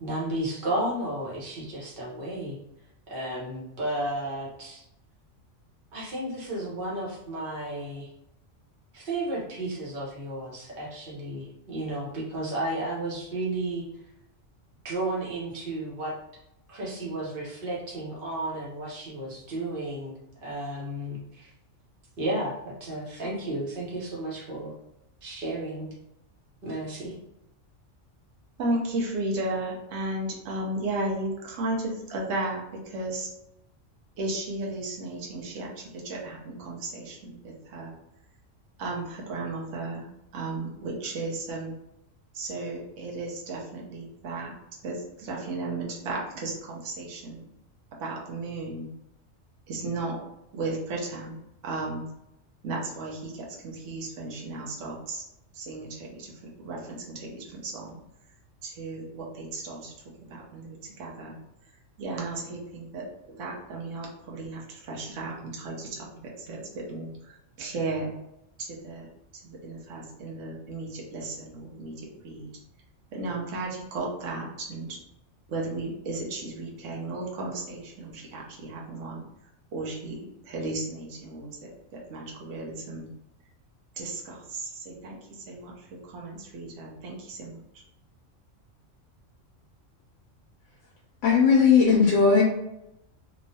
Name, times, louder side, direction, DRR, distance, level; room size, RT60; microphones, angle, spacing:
voice 1, 0.0-2.6 3.1-4.8 5.9-8.1 8.9-13.8 14.8-16.4 16.7-20.1 20.4-21.5 22.2-24.7 25.2-25.9 26.6-27.1, right 1 dB, 45° right, -4 dB, 1.0 m, -33 dB
voice 2, 28.6-33.3 34.2-37.9 38.8-40.1 40.3-41.7 42.3-44.5 44.8-47.4 48.0-48.9 49.7-50.2 50.5-51.3 51.6-52.1 52.6-55.2 55.5-58.0 58.6-59.9 60.3-61.4 62.0-66.1 66.4-68.1 68.6-72.5 73.1-75.0 75.5-79.2 79.7-83.1 84.0-87.6, right 2 dB, 75° right, -2 dB, 1.1 m, -35 dB
voice 3, 91.2-92.4, left 5 dB, 70° left, -3 dB, 0.9 m, -18 dB
3.0 x 2.3 x 2.7 m, 0.85 s
omnidirectional pair, 1.3 m